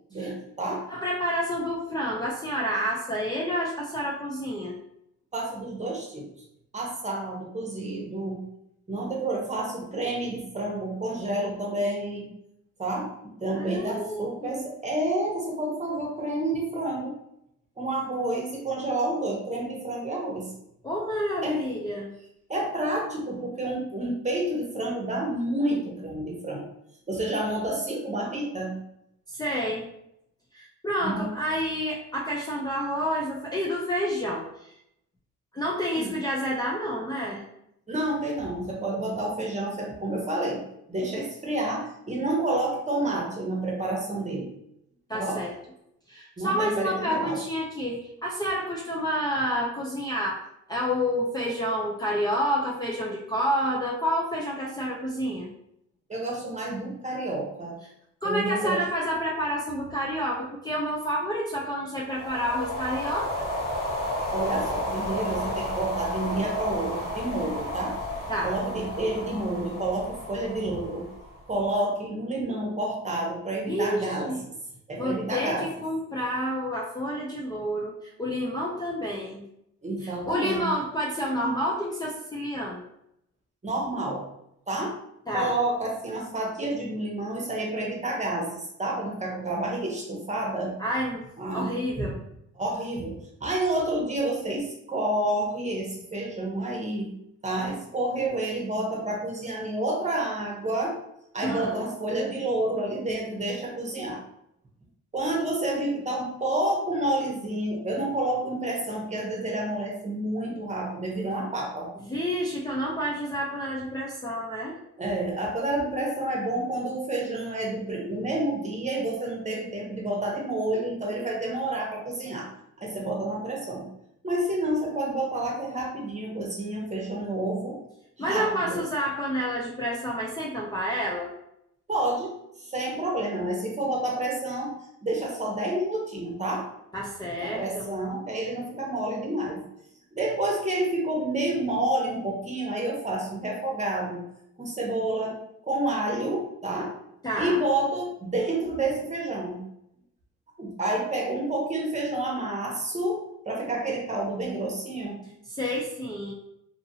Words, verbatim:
A preparação do frango, a senhora assa ele ou a senhora cozinha? Faço dos dois tipos. Assado, cozido, não tem problema. Faço creme de frango, congelo também, tá? Também dá super. É, você pode fazer o creme de frango com arroz e congelar os dois, creme de frango e arroz. Oh, maravilha! É, é prático, porque um, um peito de frango dá muito creme de frango. Você já monta cinco marmitas? Sei. Pronto, uhum. Aí a questão do arroz do, e do feijão. Não tem risco de azedar, não, né? Não, tem não. Você pode botar o feijão, como eu falei, deixa esfriar e não coloque tomate na preparação dele. Tá Ó, certo. Só mais uma perguntinha aqui. A senhora costuma cozinhar é o feijão carioca, feijão de corda? Qual o feijão que a senhora cozinha? Eu gosto mais do carioca. Como é que a senhora faz a preparação do carioca? Porque é o meu favorito, só que eu não sei preparar o arroz carioca. Olha só, primeiro você tem que colocar de um dia para o outro, de molho, tá? Tá. Coloque ele de molho, coloque folha de louro, coloque um limão cortado para evitar gases. É para evitar gases. Vou ter que comprar a folha de louro, o limão também. Então, o limão pode ser o normal ou tem que ser o siciliano? Normal, tá? Tá. Coloca assim umas fatias de limão, isso aí é para evitar gases, tá? Para não ficar com a barriga estufada. Ai, ah, horrível. Horrível. Aí no outro dia você escorre esse feijão aí, tá? Escorreu ele, bota para cozinhar em outra água, aí ah. bota umas folhas de louro ali dentro, deixa cozinhar. Quando você viu que tá um pouco molezinho, eu não coloco impressão, porque às vezes ele amolece muito rápido, ele vira uma papa. Vixe, então não pode usar a panela de pressão, né? É, a panela de pressão é bom quando o feijão é do, do mesmo dia e você não teve tempo de botar de molho, então ele vai demorar para cozinhar. Aí você bota na pressão. Mas se não, você pode botar lá que é rapidinho, cozinha, feijão novo. Mas rápido. Eu posso usar a panela de pressão, mas sem tampar ela? Pode, sem problema, mas se for botar pressão, deixa só dez minutinhos, tá? Tá certo. Pressão, que aí ele não fica mole demais. Depois que ele ficou meio mole um pouquinho, aí eu faço um refogado com cebola, com alho, tá? Tá. E boto dentro desse feijão. Aí pego um pouquinho de feijão, amasso, pra ficar aquele caldo bem grossinho. Sei sim.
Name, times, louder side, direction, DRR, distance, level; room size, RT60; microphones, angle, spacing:
voice 1, 0.1-0.8 5.3-6.3 6.7-8.4 8.9-12.3 12.8-17.2 17.8-20.5 21.4-21.6 22.5-26.6 27.1-28.8 31.0-31.3 35.9-36.1 37.9-40.6 40.9-44.5 45.1-45.4 46.4-47.4 56.1-57.7 58.2-58.8 64.3-67.9 68.4-71.1 71.5-74.4 74.9-75.7 79.8-80.7 83.6-84.2 84.7-85.0 85.3-90.8 91.4-92.1 92.5-97.1 97.4-100.9 101.3-104.2 105.1-111.9 115.0-122.5 122.8-123.9 124.2-127.8 128.2-128.8 131.9-132.3 132.6-134.7 135.0-136.7 137.4-139.6 140.1-144.2 144.6-145.4 145.6-146.9 147.4-149.6 150.6-155.2, right 1 dB, 25° right, -2 dB, 0.9 m, -29 dB
voice 2, 0.9-4.8 13.5-14.6 20.8-22.1 29.3-29.9 30.5-34.7 35.5-37.4 45.1-45.5 46.1-50.4 50.7-55.5 58.2-63.5 68.3-68.5 73.7-74.4 75.0-79.4 80.0-82.8 85.3-85.5 90.8-92.2 101.4-101.8 112.1-114.8 128.2-131.3 136.9-137.9 147.2-147.6 155.5-156.3, equal, 15° left, -3 dB, 0.4 m, -29 dB
sound 1, 62.0-71.5, left 1 dB, 30° left, 1.1 m, -32 dB
2.7 x 2.5 x 2.7 m, 0.78 s
cardioid pair, 90°, 30 cm